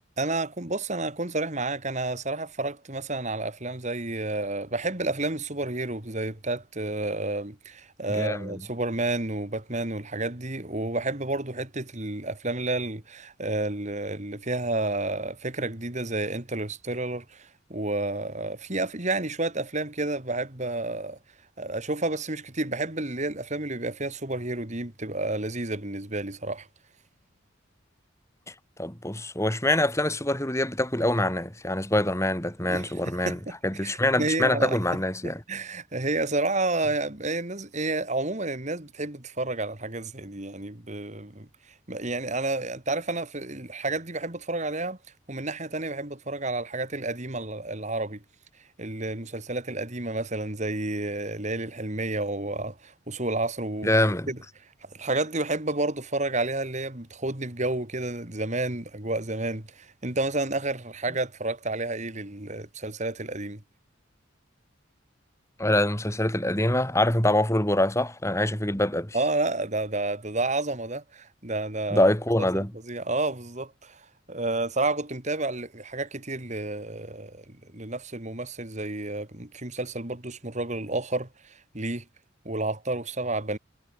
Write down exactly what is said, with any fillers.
انا كنت بص انا اكون صريح معاك، انا صراحه اتفرجت مثلا على افلام زي آه، بحب الافلام السوبر هيرو زي بتاعت آه، آه، جامد. سوبرمان وباتمان والحاجات دي، وبحب برضو حته الافلام اللي هي ال- ال- اللي فيها فكره جديده زي انترستيلر. وفي أف- يعني شويه افلام كده بحب آه، اشوفها، بس مش كتير. بحب اللي هي الافلام اللي بيبقى فيها السوبر هيرو دي، بتبقى لذيذه بالنسبه لي صراحه. طب بص، هو اشمعنى افلام السوبر هيرو ديت بتاكل قوي مع الناس؟ يعني سبايدر مان، باتمان، سوبرمان، الحاجات دي اشمعنى هي اشمعنى بتاكل مع الناس يعني؟ هي صراحة، هي الناس هي عموما الناس بتحب تتفرج على الحاجات زي دي يعني ب... يعني أنا أنت عارف أنا في الحاجات دي بحب أتفرج عليها. ومن ناحية تانية بحب أتفرج على الحاجات القديمة ال- العربي. المسلسلات القديمة مثلا زي ليالي الحلمية و- وسوق العصر وحاجات جامد. كده. الحاجات دي بحب برضه أتفرج عليها، اللي هي بتاخدني في جو كده زمان، أجواء زمان. أنت مثلا آخر حاجة اتفرجت عليها إيه للمسلسلات القديمة؟ ولا المسلسلات القديمة، عارف انت عبد الغفور البرعي صح؟ انا عايشة في جلباب ابي. اه لا، ده ده ده, ده عظمة ده. ده ده ده ايقونة مسلسل ده. فظيع، اه بالظبط. آه صراحة كنت متابع ل- حاجات كتير ل... لنفس الممثل، زي في مسلسل برضه اسمه الرجل الآخر ليه، والعطار والسبع بنات.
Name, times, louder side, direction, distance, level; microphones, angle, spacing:
voice 1, 0.2-21.2 21.6-26.7 32.7-33.5 33.8-34.8 35.2-41.5 41.9-45.0 45.3-48.2 48.8-54.0 54.3-54.4 54.8-63.6 69.1-72.1 72.5-74.0 74.3-82.0 82.4-83.6, right 2 dB, 35° right, 2.7 m, -30 dB
voice 2, 8.1-8.6 28.5-28.6 28.8-35.4 53.8-54.3 65.6-69.2 71.9-72.7, left 1 dB, 15° left, 4.3 m, -25 dB
head